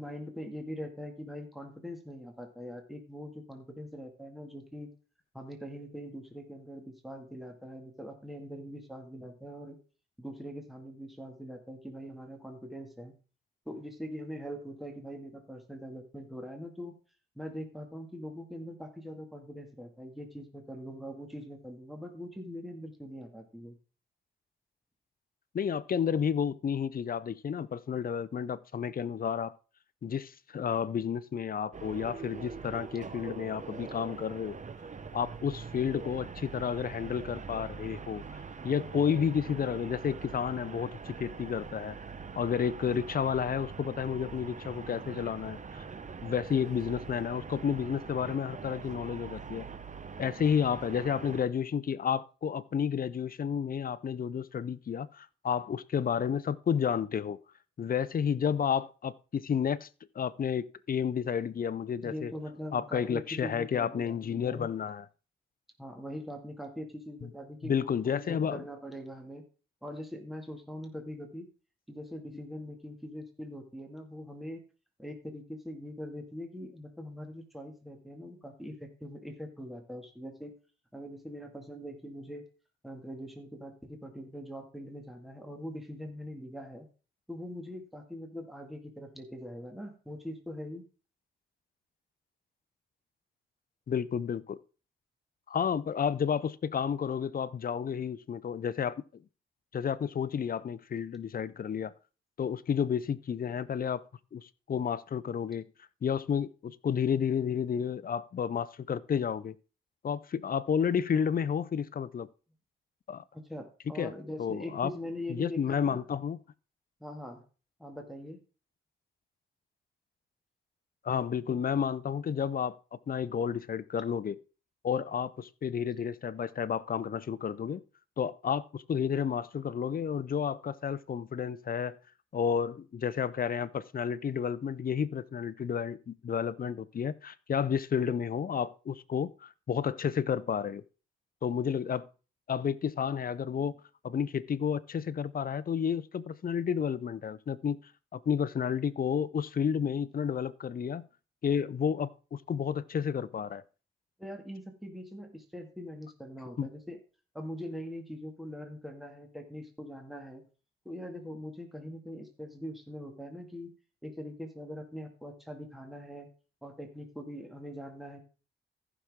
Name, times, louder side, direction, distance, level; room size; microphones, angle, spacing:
voice 1, 0.0-4.9 5.3-9.8 10.2-13.2 13.7-17.0 17.4-23.8 62.0-64.7 65.8-69.4 69.8-71.5 71.9-74.6 75.0-80.6 80.9-82.5 82.8-86.9 87.3-90.9 113.3-116.0 117.0-117.4 117.8-118.4 154.2-157.0 157.3-160.5 160.9-163.7 164.0-166.3 166.6-168.2, equal, ahead, 2.1 m, -42 dB
voice 2, 25.5-29.5 30.0-34.6 35.1-38.2 38.6-42.0 42.4-45.8 46.2-49.7 50.2-57.4 57.8-59.9 60.2-62.3 62.7-65.0 67.2-67.3 67.6-68.6 93.9-94.6 95.5-99.0 99.7-101.9 102.4-104.0 104.3-105.7 106.0-109.6 110.0-112.3 113.1-113.2 114.0-114.1 114.4-114.9 115.3-116.4 121.0-122.8 123.1-124.4 124.8-127.8 128.2-132.0 132.3-140.8 141.4-142.1 142.5-143.7 144.0-147.8 148.1-151.1 151.4-153.6 156.6-156.7, left 7 dB, 45° left, 0.6 m, -31 dB
sound 1, 31.7-51.4, right 5 dB, 35° right, 0.9 m, -43 dB
14.5 x 6.1 x 3.7 m
cardioid pair, 70°, 21 cm